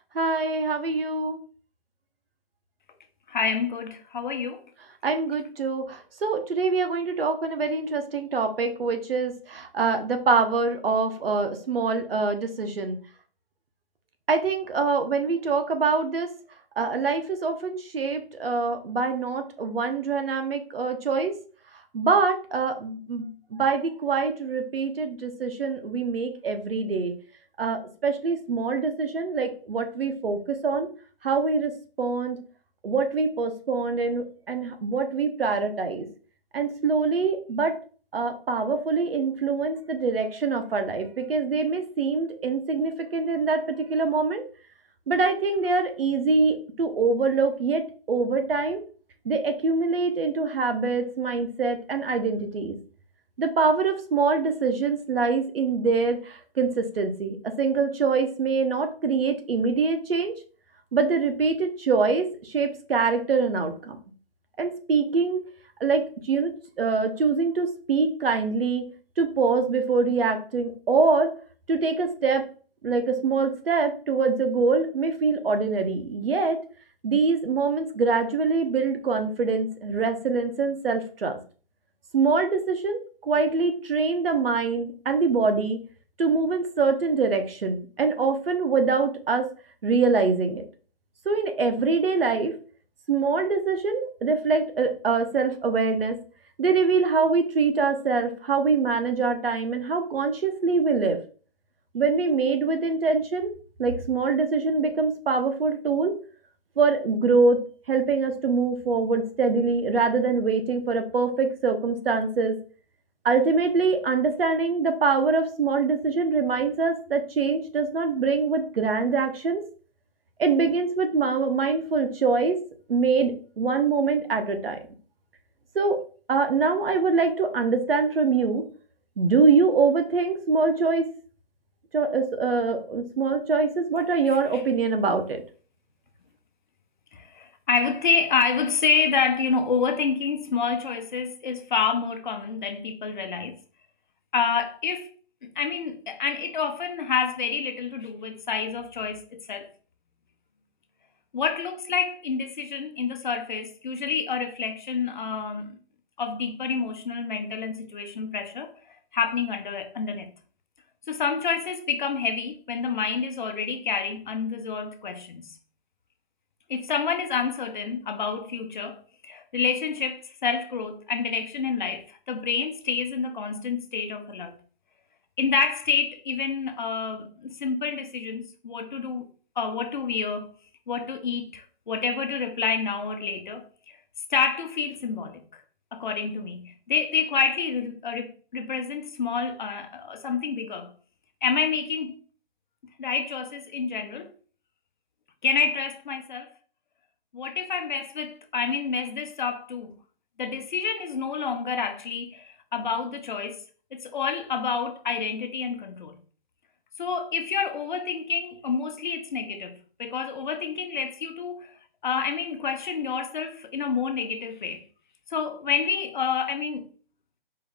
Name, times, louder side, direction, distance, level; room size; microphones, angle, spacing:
voice 1, 0.1-1.4 5.0-13.0 14.3-16.3 16.8-21.3 21.9-27.1 27.6-30.9 31.2-31.7 32.0-32.4 32.8-36.1 36.5-37.8 38.1-44.4 45.1-48.8 49.2-52.8 53.4-60.3 60.9-64.0 64.6-65.4 65.8-68.8 69.2-71.3 71.7-72.5 72.8-76.6 77.0-81.4 82.1-85.8 86.2-89.5 89.8-90.6 91.2-92.5 93.1-96.2 96.6-101.2 101.9-103.5 103.8-106.1 106.8-107.6 107.9-112.6 113.2-119.6 120.4-122.6 122.9-124.8 125.7-126.0 126.3-128.6 129.2-131.1 131.9-135.4, right 4 dB, 70° right, 1.0 m, -24 dB
voice 2, 3.3-4.6 137.1-143.6 144.3-145.1 145.4-149.7 151.3-155.8 156.2-160.3 161.1-165.5 166.7-174.6 175.4-179.3 179.6-180.5 180.9-184.0 184.3-185.6 185.9-190.9 191.4-192.2 193.0-194.3 195.4-196.5 197.3-199.9 200.4-203.6 203.9-206.2 207.0-211.7 212.0-214.8 215.3-216.9, left 6 dB, 50° left, 0.9 m, -28 dB
4.6 x 3.2 x 3.6 m
hypercardioid pair, 165°, 30 cm